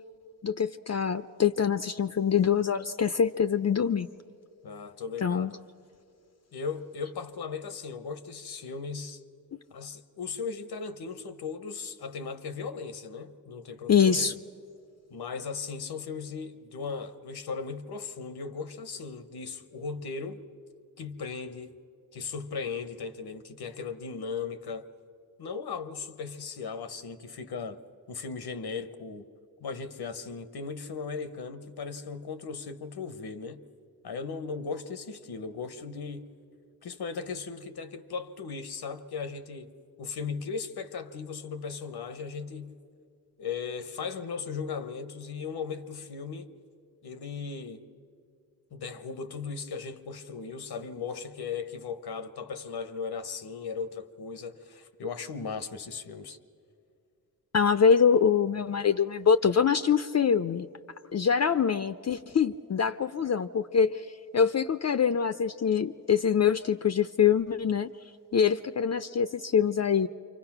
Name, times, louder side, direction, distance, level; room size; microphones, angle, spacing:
voice 1, 0.4-4.1 5.2-5.5 13.9-14.3 57.5-60.7 61.1-64.0 64.3-67.9 68.3-70.1, left 7 dB, 45° left, 0.5 m, -24 dB
voice 2, 4.6-5.6 6.5-9.2 9.7-14.4 15.1-20.4 21.0-21.7 22.1-24.9 25.4-27.8 28.1-29.3 29.6-33.6 34.0-36.3 36.8-39.7 40.0-42.7 43.4-46.5 47.0-47.8 48.7-56.4, left 5 dB, 85° left, 1.0 m, -37 dB
27.5 x 24.5 x 5.9 m
cardioid pair, 45°, 37 cm